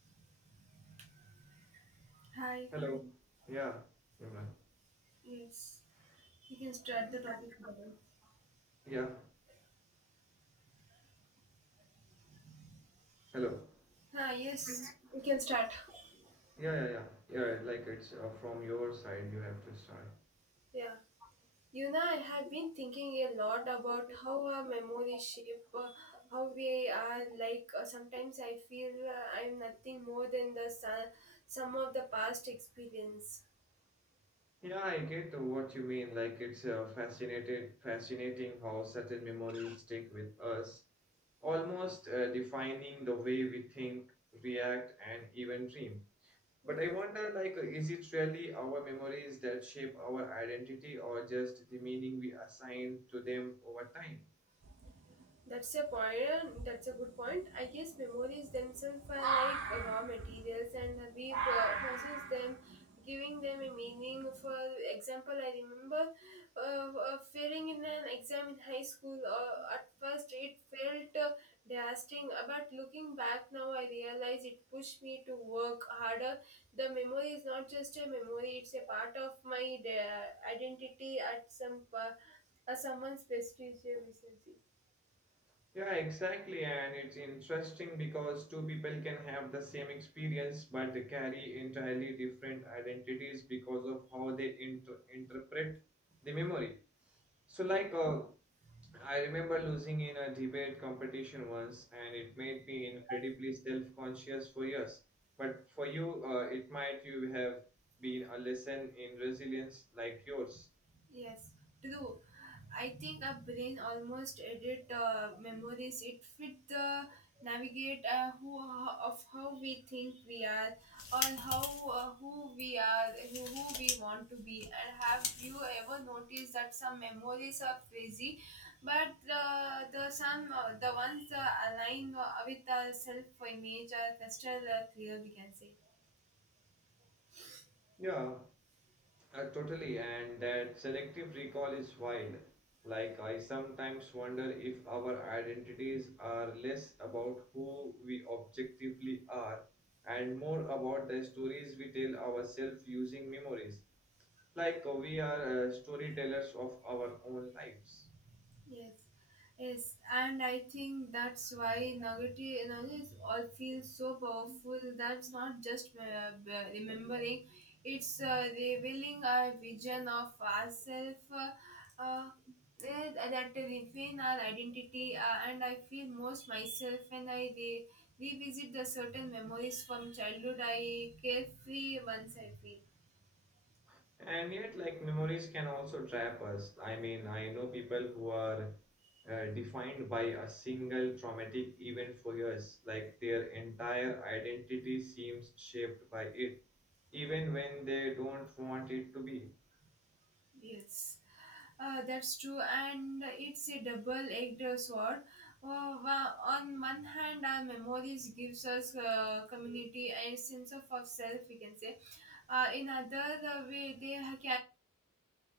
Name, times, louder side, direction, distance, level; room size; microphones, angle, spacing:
voice 1, 0.7-1.5 2.2-2.7 5.2-5.7 6.4-7.9 12.3-12.8 14.1-14.8 15.1-16.1 20.7-21.0 21.7-33.2 46.6-46.9 55.5-62.8 63.1-82.4 82.7-84.5 103.1-103.2 111.1-135.7 137.3-137.6 158.6-158.9 159.6-172.3 172.8-182.8 200.5-214.6, right 2 dB, 30° right, 0.9 m, -40 dB
voice 2, 2.7-3.1 3.5-3.9 4.2-4.6 7.3-7.7 8.9-9.3 13.3-13.7 14.7-15.1 16.1-20.1 23.9-24.4 34.6-40.8 41.4-44.0 44.3-46.3 46.6-54.2 85.7-95.8 96.2-96.8 97.5-98.3 98.9-105.0 105.4-107.6 108.0-110.7 138.0-138.5 139.3-142.5 142.8-149.6 150.0-153.8 154.6-158.1 164.5-164.6 165.1-165.2 183.9-188.8 189.2-196.6 197.1-199.5 209.6-209.8, equal, 5° right, 0.7 m, -40 dB
sound 1, 54.6-55.2 55.9-56.0 56.5-64.5, right 5 dB, 50° right, 0.5 m, -39 dB
sound 2, 120.7-122.0 122.5-122.7 123.1-124.0 124.2-126.2, left 5 dB, 65° left, 0.8 m, -42 dB
3.4 x 3.3 x 2.3 m
head